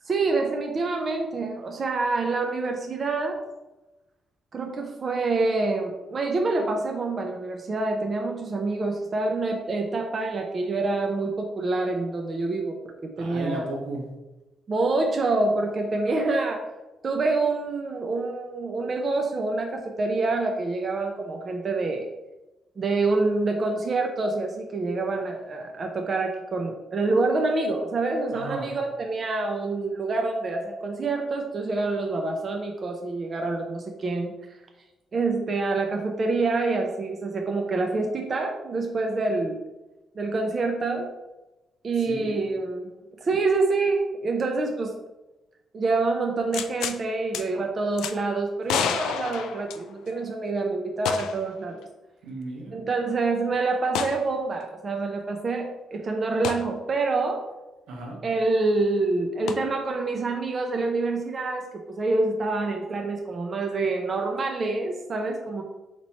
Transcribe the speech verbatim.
Sí, definitivamente. O sea, en la universidad creo que fue, bueno, yo me la pasé bomba en la universidad, tenía muchos amigos, estaba en una etapa en la que yo era muy popular en donde yo vivo, porque Ay, ¿a tenía poco? mucho, porque tenía, tuve un, un, un negocio, una cafetería a la que llegaban como gente de, de, un, de conciertos y así que llegaban a, a- a tocar aquí con, en el lugar de un amigo, ¿sabes? O sea, un amigo Ajá. tenía un lugar donde hacer conciertos, entonces llegaron los babasónicos y llegaron los no sé quién, este, a la cafetería y así se hacía como que la fiestita después del, del concierto. Y Sí. sí, sí, sí. Entonces, pues llevaba un montón de gente y yo iba a todos lados, pero iba a todos lados gratis, no tienes una idea, me invitaban a todos lados. Mira. Entonces me la pasé bomba, o sea, me la pasé echando relajo, pero Ajá. el, el tema con mis amigos de la universidad es que pues ellos estaban en planes como más de normales, ¿sabes? Como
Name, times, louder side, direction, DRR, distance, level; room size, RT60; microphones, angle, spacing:
voice 1, 0.0-3.4 4.5-13.6 14.7-16.6 17.0-22.1 22.8-34.6 35.1-39.6 40.2-41.1 41.8-44.9 45.7-51.8 52.7-57.4 58.2-65.6, right 3 dB, 40° right, 2 dB, 0.5 m, -26 dB
voice 2, 13.2-14.1 28.3-28.7 42.0-42.3 52.2-52.8 57.9-58.2, right 2 dB, 85° right, -1 dB, 1.1 m, -34 dB
sound 1, 46.5-47.0 47.3-47.4 48.0-48.1 48.7-50.2 51.1-51.5 51.8-51.9 53.9-54.2 56.4-56.6 59.5-59.6, left 7 dB, 90° left, 0.3 m, -29 dB
4.1 x 3.0 x 4.2 m, 1.0 s
cardioid pair, 90°, 0 cm